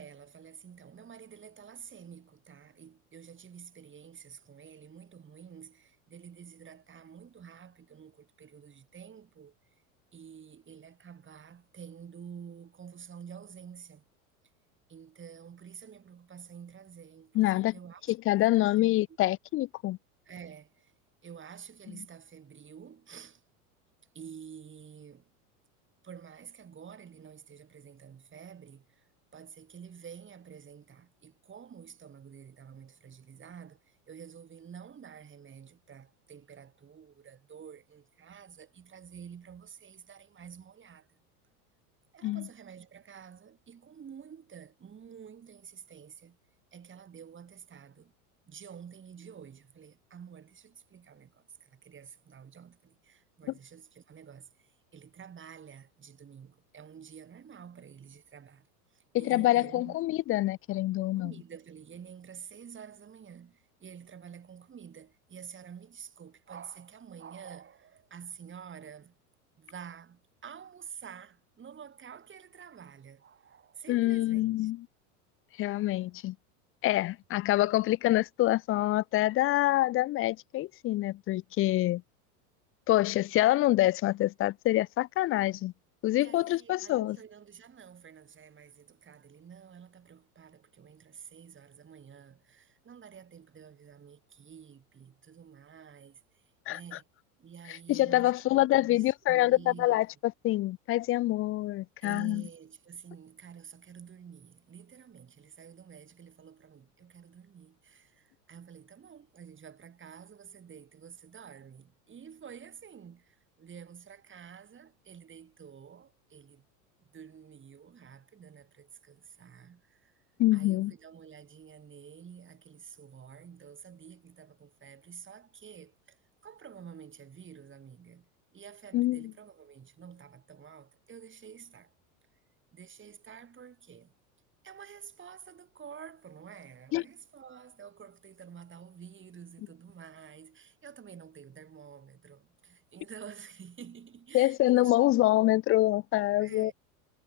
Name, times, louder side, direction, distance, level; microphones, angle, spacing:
voice 1, 0.0-9.7 10.1-14.0 14.9-18.9 20.2-20.9 21.2-23.4 24.1-25.3 26.0-41.2 42.1-46.4 46.7-48.1 48.5-59.9 61.0-69.2 69.6-74.7 75.6-76.1 86.1-97.1 97.4-100.0 102.0-116.6 117.0-120.2 120.5-131.9 132.7-134.1 134.6-145.1 146.4-146.7, right 7 dB, 25° right, 6.5 m, -49 dB
voice 2, 17.3-17.7 18.1-20.0 42.2-42.5 59.1-61.3 73.9-74.8 75.6-76.4 76.8-82.0 82.9-85.7 86.0-87.2 96.7-96.8 97.7-102.4 120.4-120.9 128.9-129.2 136.9-137.0 144.3-146.7, left 16 dB, 30° left, 0.5 m, -26 dB
hypercardioid pair, 105°, 44 cm